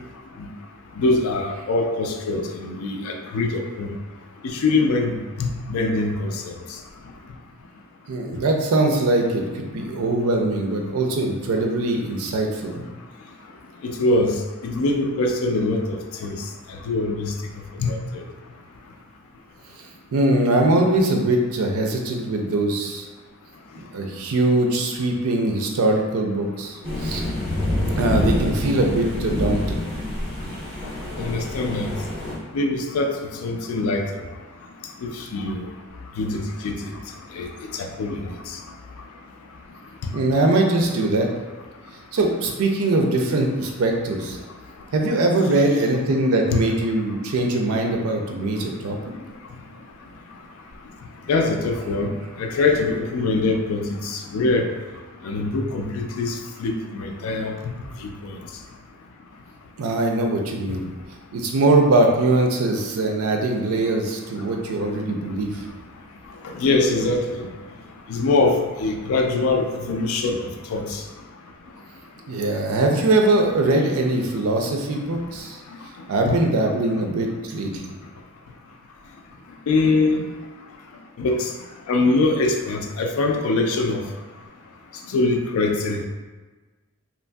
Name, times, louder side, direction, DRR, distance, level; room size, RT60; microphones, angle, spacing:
voice 1, 1.0-3.9 4.4-6.5 13.8-14.3 14.6-16.4 16.8-17.3 17.8-18.2 31.2-31.9 32.5-33.1 33.4-34.2 35.0-35.7 36.2-36.9 37.3-38.6 40.0-40.1 46.5-46.6 51.3-54.7 55.2-57.5 58.0-58.4 66.4-67.5 68.1-71.0 76.3-76.4 79.7-80.2 81.2-81.5 81.9-84.0 85.1-86.0, left 3 dB, 80° left, 3 dB, 0.4 m, -23 dB
voice 2, 8.1-12.8 20.1-23.1 23.8-27.3 28.0-29.8 40.1-41.3 42.1-44.4 44.9-49.0 59.8-60.9 61.3-65.6 72.3-75.6 76.1-77.8, right 2 dB, 90° right, 2 dB, 0.4 m, -21 dB
sound 1, 26.8-32.3, left 1 dB, 5° left, 1.2 m, -26 dB
2.9 x 2.5 x 2.2 m, 1.3 s
head